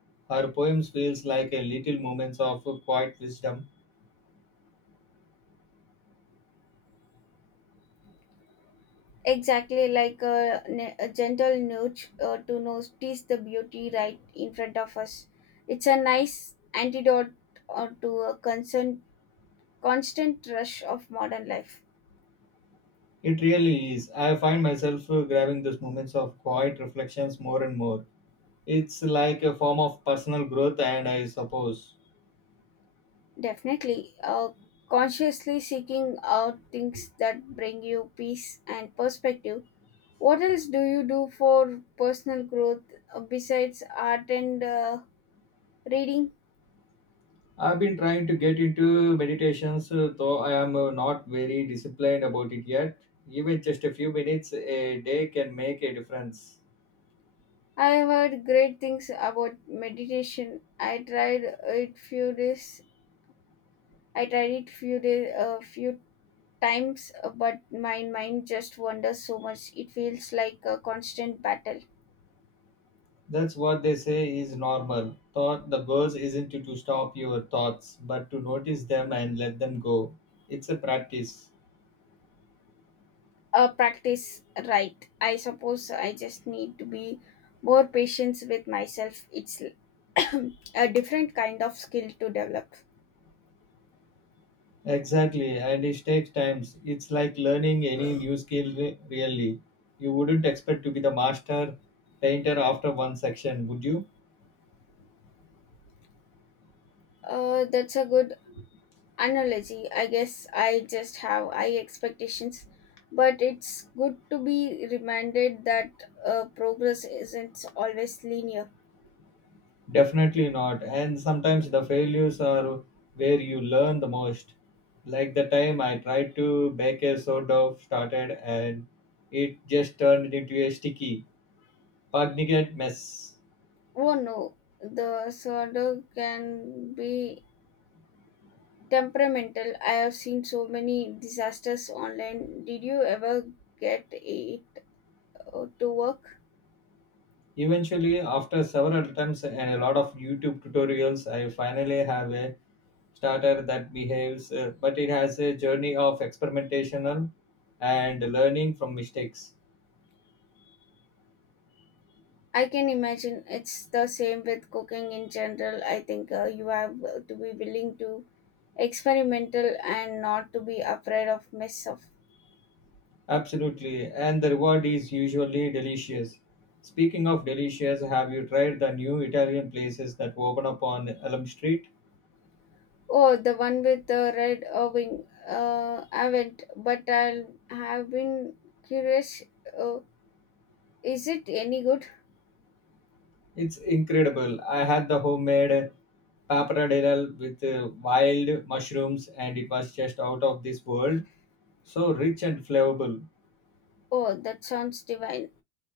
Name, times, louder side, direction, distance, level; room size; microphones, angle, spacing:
voice 1, 0.3-3.6 23.2-28.0 28.7-31.8 47.6-52.9 53.3-56.4 73.3-80.1 80.5-81.4 94.8-99.6 100.0-101.7 102.2-104.0 119.9-122.8 123.2-124.4 125.0-128.8 129.3-131.2 132.1-133.3 147.6-152.5 153.2-157.3 157.8-159.5 173.3-176.4 177.0-181.8 193.6-195.9 196.5-201.2 202.0-203.2, left 2 dB, 20° left, 0.4 m, -26 dB
voice 2, 9.2-15.2 15.7-17.3 17.7-19.0 19.8-21.8 33.4-34.5 34.9-39.6 40.2-42.8 43.1-45.0 45.9-46.3 57.8-62.8 64.1-66.0 66.6-71.8 83.5-84.9 85.2-87.2 87.6-89.7 90.2-92.8 98.0-98.2 107.2-108.4 109.2-112.6 113.1-118.7 134.0-134.5 134.8-137.4 138.9-143.5 143.8-144.6 145.5-146.4 162.5-168.2 168.8-172.0 183.1-188.5 188.8-189.4 189.7-190.0 191.0-192.2 204.1-205.6, left 10 dB, 60° left, 0.6 m, -28 dB
4.3 x 2.3 x 4.2 m
supercardioid pair, 180°, 50 cm